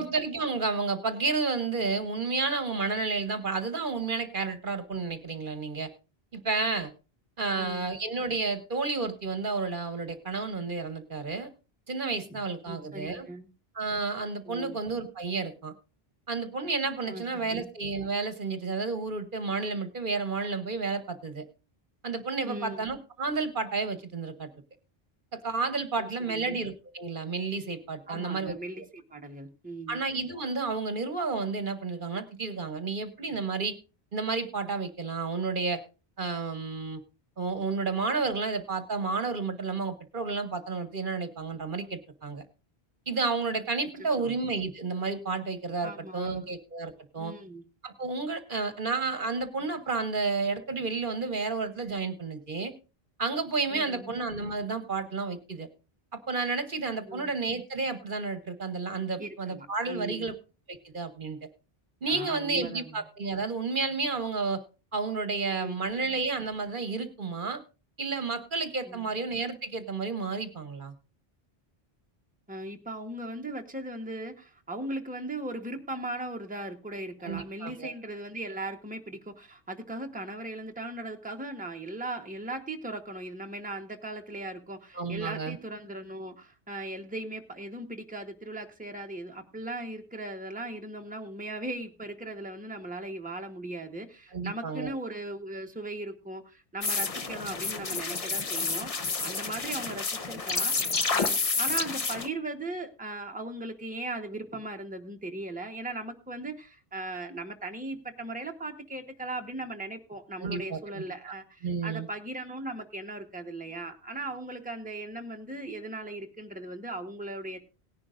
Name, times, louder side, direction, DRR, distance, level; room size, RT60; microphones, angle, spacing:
voice 1, 0.0-5.9 6.3-6.9 7.4-11.5 11.9-13.3 13.7-15.7 16.3-21.4 22.0-24.5 25.3-28.5 29.9-33.7 34.1-35.8 36.2-37.0 37.4-42.4 43.1-47.3 47.8-52.7 53.2-55.7 56.3-60.3 60.7-61.4 62.0-64.6 64.9-67.6 68.0-70.9 77.2-77.9 84.9-85.6 94.3-94.9 110.4-111.0 111.6-112.1, right 4 dB, 55° right, 10 dB, 1.1 m, -31 dB
voice 2, 7.6-7.9 12.3-12.4 12.6-13.5 14.5-14.8 17.1-17.7 22.4-22.9 26.0-26.6 28.1-30.0 44.2-44.3 45.8-46.5 47.2-47.6 53.7-54.1 57.1-57.3 59.2-60.3 62.1-63.0 65.5-65.9 68.9-69.1 72.5-117.6, right 2 dB, 10° right, 3 dB, 1.1 m, -38 dB
sound 1, 96.8-102.3, left 4 dB, 40° left, 0.9 m, -30 dB
18.0 x 10.5 x 2.5 m, 0.31 s
omnidirectional pair, 1.1 m